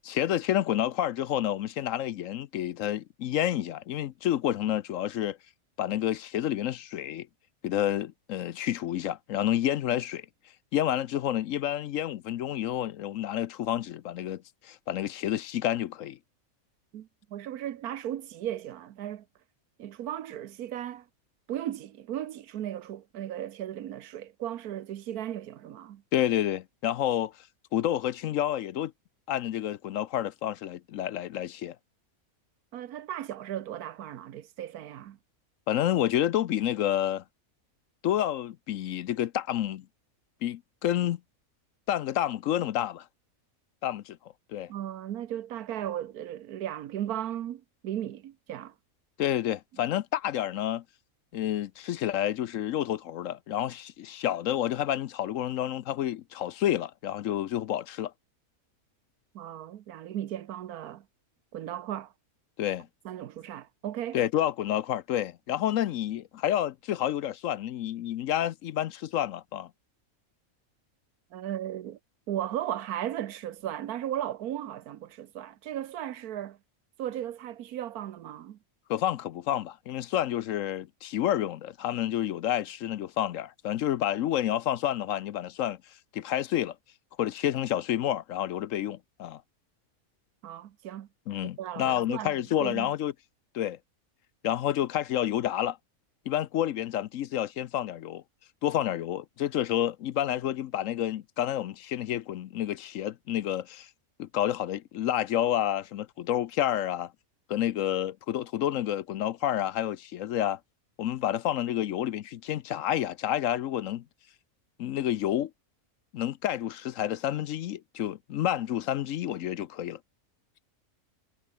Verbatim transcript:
茄子切成滚刀块儿之后呢，我们先拿那个盐给它腌一下，因为这个过程呢，主要是把那个茄子里面的水给它呃去除一下，然后能腌出来水。腌完了之后呢，一般腌五分钟以后，我们拿那个厨房纸把那个把那个茄子吸干就可以。我是不是拿手挤也行啊？但是你厨房纸吸干不用挤，不用挤出那个出那个茄子里面的水，光是就吸干就行，是吗？对对对，然后土豆和青椒啊也都按照这个滚刀块儿的方式来来来来切。呃，它大小是多大块儿呢？这这三样。反正我觉得都比那个都要比这个大拇比跟半个大拇哥那么大吧，大拇指头。对嗯、那就大概我呃两平方厘米这样。对对对，反正大点儿呢，呃，吃起来就是肉头头的，然后小小的我就害怕你炒的过程当中它会炒碎了，然后就最后不好吃了。哦，两厘米见方的滚刀块儿，对三种蔬菜，OK。对，都要滚到一块儿。对，然后那你还要最好有点蒜，那你你们家一般吃蒜吗？放？呃，我和我孩子吃蒜，但是我老公好像不吃蒜。这个蒜是做这个菜必须要放的吗？可放可不放吧，因为蒜就是提味儿用的，他们就是有的爱吃那就放点儿，反正就是把如果你要放蒜的话，你就把那蒜给拍碎了，或者切成小碎末儿然后留着备用啊。好，行，明嗯，白了，我那我们把蒜开始做了，然后就对，然后就开始要油炸了。一般锅里边咱们第一次要先放点油，多放点油。这这时候一般来说就把那个刚才我们切那些滚那个茄那个搞得好的辣椒啊，什么土豆片儿啊，和那个土豆土豆那个滚刀块儿啊，还有茄子呀，我们把它放到这个油里边去先炸一下，炸一炸，如果能那个油能盖住食材的三分之一，就慢住三分之一，我觉得就可以了。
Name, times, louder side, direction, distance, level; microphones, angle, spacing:
voice 1, 0.0-5.4 5.8-7.3 7.6-10.3 10.7-16.2 26.1-27.3 27.7-28.9 29.3-31.8 35.7-37.2 38.0-39.8 40.4-41.2 41.9-43.1 43.8-44.2 44.5-44.7 49.2-50.8 51.3-58.1 62.6-62.9 64.1-69.7 78.9-85.8 86.1-86.7 87.2-89.4 91.3-93.1 93.5-93.8 94.4-95.8 96.3-98.2 98.6-103.9 104.2-107.1 107.5-110.6 111.0-114.0 114.8-115.5 116.1-120.0, left 11 dB, 70° left, 0.9 m, -29 dB
voice 2, 16.9-19.2 19.8-21.1 21.5-26.0 32.7-35.2 44.7-48.7 59.3-61.0 61.5-62.1 63.0-64.2 71.3-72.0 72.3-76.6 77.0-78.6 90.4-91.1 91.6-92.3 92.6-92.9, right 11 dB, 85° right, 1.3 m, -36 dB
omnidirectional pair, 1.5 m